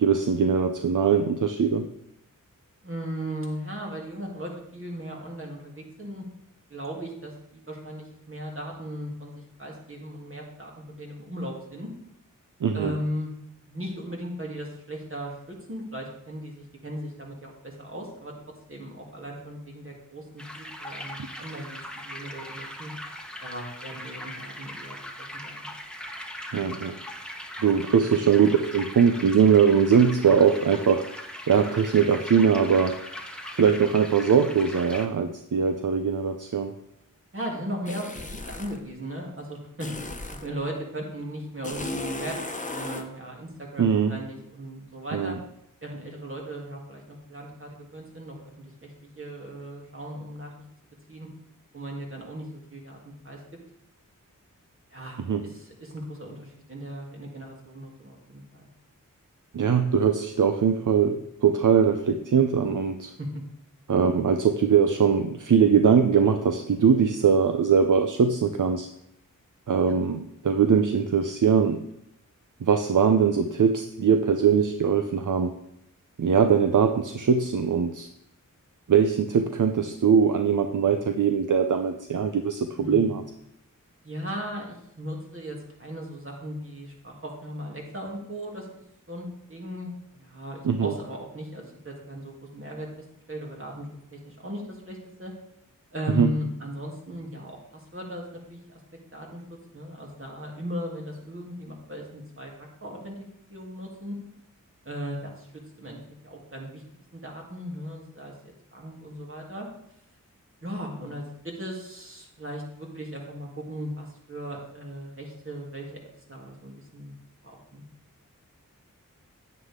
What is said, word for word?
Gibt es denn generationalen Unterschiede? Hm, ja, weil die jüngeren Leute viel mehr online unterwegs sind, glaube ich, dass die wahrscheinlich mehr Daten von sich preisgeben und mehr Daten von denen im Umlauf sind. Mhm. Ähm, nicht unbedingt, weil die das schlechter schützen, vielleicht kennen die sich die kennen sich damit ja auch besser aus, aber trotzdem auch allein schon wegen der großen Vielzahl an Online-Diensten, die wir benutzen, da werden wir irgendwie drüber sprechen werden. Ja, ja. Du triffst es schon gut auf den Punkt. Die Jüngeren sind zwar auch einfach, ja, technikaffiner, aber vielleicht auch einfach sorgloser, ja, als die ältere Generation. Ja, die sind noch mehr auf die Dichte angewiesen, ne? Also, viele Leute könnten nicht mehr ohne Web, äh, ja, Instagram Mhm. online nicht und so Mhm. weiter, während ältere Leute ja vielleicht noch die Landkarte gewöhnt sind, noch öffentlich-rechtliche äh, schauen, um Nachrichten zu beziehen, wo man ja dann auch nicht so viel Daten preisgibt. Ja, Mhm. ist, ist ein großer Unterschied in der, in der Generation noch so auf jeden Fall. Ja, du hörst dich da auf jeden Fall total reflektierend an und ähm, als ob du dir schon viele Gedanken gemacht hast, wie du dich da selber schützen kannst. Ja. Ähm, da würde mich interessieren, was waren denn so Tipps, die dir persönlich geholfen haben, ja, deine Daten zu schützen und welchen Tipp könntest du an jemanden weitergeben, der damit ja gewisse Probleme hat? Ja, ich nutze jetzt keine so Sachen wie Sprachaufnahme, Alexa und Co. Das ist so ein Ding. Ja, ich brauche es Mhm. aber auch nicht. Also ich habe jetzt keinen so großen Mehrwert festgestellt, aber datenschutztechnisch auch nicht das Schlechteste. Mhm. Ähm, ansonsten, ja, auch Passwörter ist natürlich Aspekt Datenschutz. Ne? Also da immer, wenn das irgendwie machbar ist, eine Zwei-Faktor-Authentifizierung nutzen. Äh, das schützt im Endeffekt auch deine wichtigsten Daten, ne? Da ist jetzt Bank und so weiter. Ja, und als drittes vielleicht wirklich einfach mal gucken, was für äh, Rechte welche Apps da mal so ein bisschen brauchen.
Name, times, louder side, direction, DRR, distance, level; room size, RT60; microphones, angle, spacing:
voice 1, 0.0-1.9 12.6-12.9 26.5-27.0 27.6-31.1 31.5-33.0 33.5-36.7 43.8-44.2 45.1-45.3 55.3-55.4 59.5-63.1 63.9-68.9 69.7-71.8 72.6-75.5 76.2-78.1 78.9-83.2 90.6-90.9 96.1-96.3, right 6 dB, 70° right, 7 dB, 0.7 m, -21 dB
voice 2, 2.8-6.2 6.7-11.9 12.7-13.3 13.7-18.4 18.7-22.9 23.4-25.0 25.3-25.7 37.3-39.9 40.3-45.4 45.8-50.5 51.1-51.3 51.7-53.4 54.9-58.7 63.2-63.3 69.9-70.0 82.8-83.1 84.0-92.9 93.3-95.3 95.9-98.8 99.1-102.5 102.8-104.2 104.8-105.5 105.8-106.8 107.1-109.7 110.6-117.1 117.4-117.8, equal, 40° right, -1 dB, 3.0 m, -37 dB
sound 1, 20.4-35.1, equal, 5° left, 1.3 m, -40 dB
sound 2, 37.9-38.8 39.8-40.5 41.6-43.1, left 2 dB, 25° left, 1.1 m, -35 dB
9.7 x 9.4 x 3.7 m, 0.79 s
wide cardioid pair, 55°, 33 cm